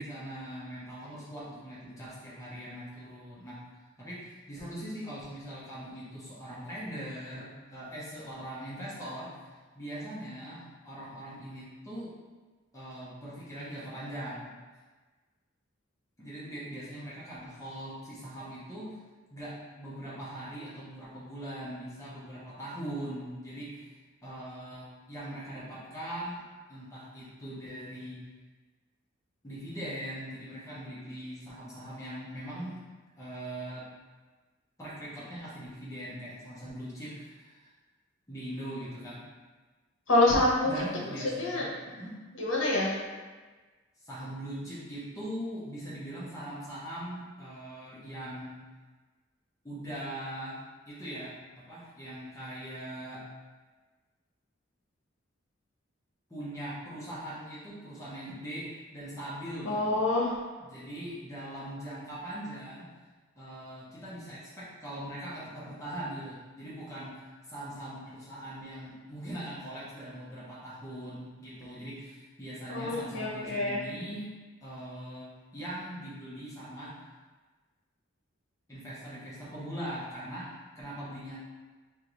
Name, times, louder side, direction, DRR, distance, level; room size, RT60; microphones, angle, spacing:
voice 1, 0.0-12.1 12.7-14.5 16.2-18.9 19.3-23.8 24.2-28.2 29.4-32.8 33.2-33.9 34.8-37.7 38.3-39.2 40.6-42.2 44.0-48.6 49.6-50.6 50.9-53.2 56.3-59.9 60.6-62.9 63.4-74.3 74.6-77.0 78.7-81.4, right 1 dB, 15° left, -8 dB, 0.7 m, -41 dB
voice 2, 40.1-40.8 41.2-41.7 42.3-43.0 59.6-60.3 72.7-73.8, left 2 dB, 75° left, -3 dB, 0.8 m, -26 dB
3.6 x 2.5 x 3.0 m, 1.3 s
head